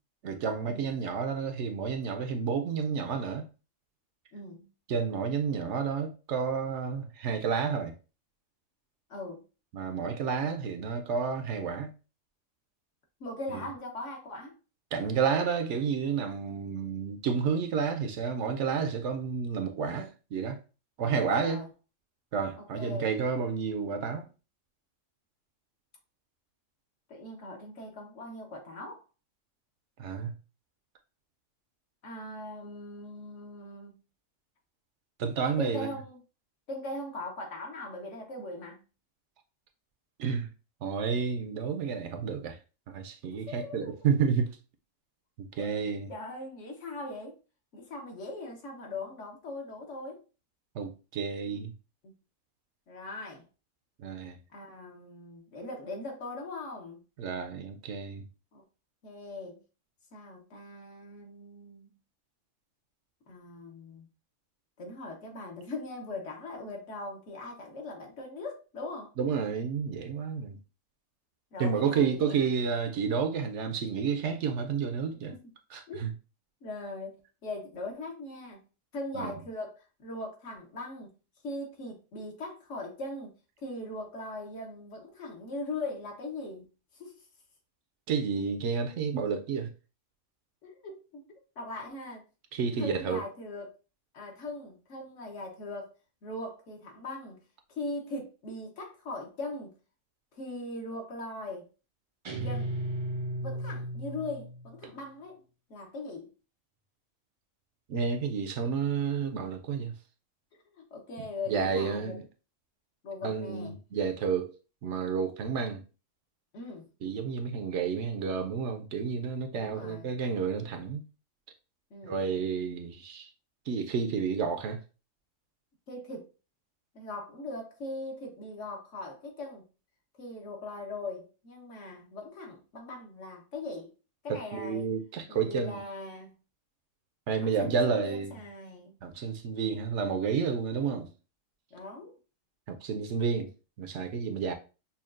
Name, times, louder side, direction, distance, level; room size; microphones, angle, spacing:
voice 1, 0.2-3.5 4.9-8.0 9.7-11.9 13.5-13.6 14.9-20.6 21.0-21.7 22.3-24.3 30.0-30.3 35.2-35.9 40.2-40.5 40.8-42.6 42.9-44.6 45.4-46.1 50.7-51.7 54.0-54.4 57.2-58.2 69.2-70.6 71.6-75.3 75.7-76.1 79.1-79.3 88.1-89.7 92.5-93.2 107.9-109.9 111.5-112.2 113.2-114.5 114.8-115.8 117.0-121.0 122.0-123.3 123.7-124.8 134.3-135.8 137.3-138.3 139.0-141.1 142.7-143.5 143.8-144.5, right 6 dB, 70° right, 0.8 m, -30 dB
voice 2, 4.3-4.7 9.1-9.4 13.2-14.5 21.0-21.7 22.6-23.1 27.1-29.0 32.0-34.0 35.6-36.2 36.7-38.8 43.3-44.0 45.6-45.8 46.1-47.4 47.7-50.2 51.4-51.6 52.0-52.1 52.9-53.4 54.5-57.0 58.5-58.6 59.0-59.6 60.1-61.9 63.3-64.1 64.8-69.1 71.5-72.4 75.3-75.4 75.9-76.0 76.6-78.6 78.9-81.1 81.4-83.3 83.6-86.7 87.0-87.2 90.6-91.2 91.6-92.2 92.8-93.8 94.1-95.9 96.2-97.4 97.7-99.7 100.3-101.7 102.4-102.9 103.4-105.4 105.7-106.3 110.7-112.2 113.0-113.8 116.5-116.9 119.5-120.1 121.9-122.2 125.9-126.3 126.9-129.7 130.2-133.9 134.2-134.9 135.3-136.3 137.6-139.0 141.7-142.1, left 2 dB, 70° left, 1.3 m, -40 dB
Guitar, 102.2-104.8, right 1 dB, 40° right, 0.4 m, -35 dB
5.6 x 2.3 x 2.5 m
omnidirectional pair, 1.3 m